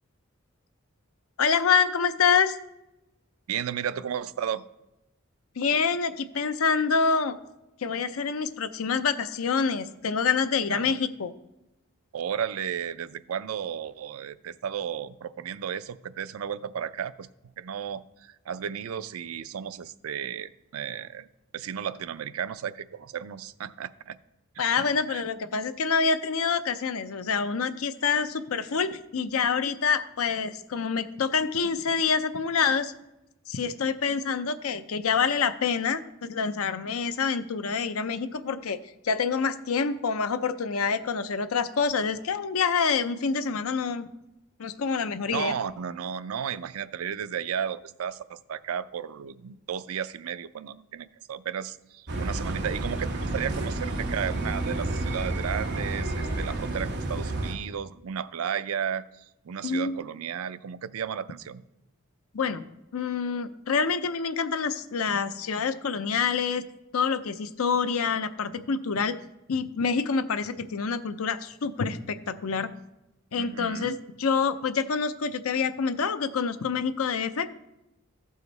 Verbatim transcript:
Hola Juan, ¿cómo estás? Viendo, mira tú cómo has estado. Bien, aquí pensando qué voy a hacer en mis próximas vacaciones. Tengo ganas de ir a México. Órale, ¿desde cuándo eh, te he estado proponiendo eso, que te des una vuelta para acá? Pues que no has venido si somos este eh, vecinos latinoamericanos, hay que conocernos. Ah, bueno, pero lo que pasa es que no había tenido vacaciones. O sea, uno aquí está súper full y ya ahorita, pues como me tocan quince días acumulados, sí estoy pensando que, que ya vale la pena pues lanzarme esa aventura de ir a México porque ya tengo más tiempo, más oportunidad de conocer otras cosas. Es que un viaje de un fin de semana no, no es como la mejor idea. No, no, no, no, imagínate venir desde allá donde estás hasta acá por dos días y medio, cuando no tiene que ser apenas una semanita. ¿Y como que te gustaría conocerte cada una de las ciudades grandes, este, la frontera con Estados Unidos, una playa, una ciudad colonial? ¿Cómo que te llama la atención? Bueno, mm, realmente a mí me encantan las, las ciudades coloniales, todo lo que es historia, la parte cultural, y México me parece que tiene una cultura súper espectacular. Ujú. Entonces, yo pues ya conozco, yo te había comentado que conozco México D F,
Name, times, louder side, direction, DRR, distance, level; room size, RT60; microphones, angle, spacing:
voice 1, 1.4-2.6 5.6-7.3 7.8-11.3 24.6-32.9 33.5-38.8 39.0-44.1 44.6-45.6 59.6-60.0 62.3-62.6 62.9-66.6 66.9-69.1 69.5-72.7 73.3-77.5, left 5 dB, 85° left, 11 dB, 0.6 m, -27 dB
voice 2, 3.5-4.6 10.7-10.9 12.1-21.3 21.5-24.2 24.8-25.2 45.3-61.6 73.4-73.9, right 8 dB, 85° right, 14 dB, 0.4 m, -34 dB
sound 1, 52.1-57.5, right 2 dB, 55° right, 1.1 m, -30 dB
14.5 x 5.0 x 4.0 m, 0.95 s
head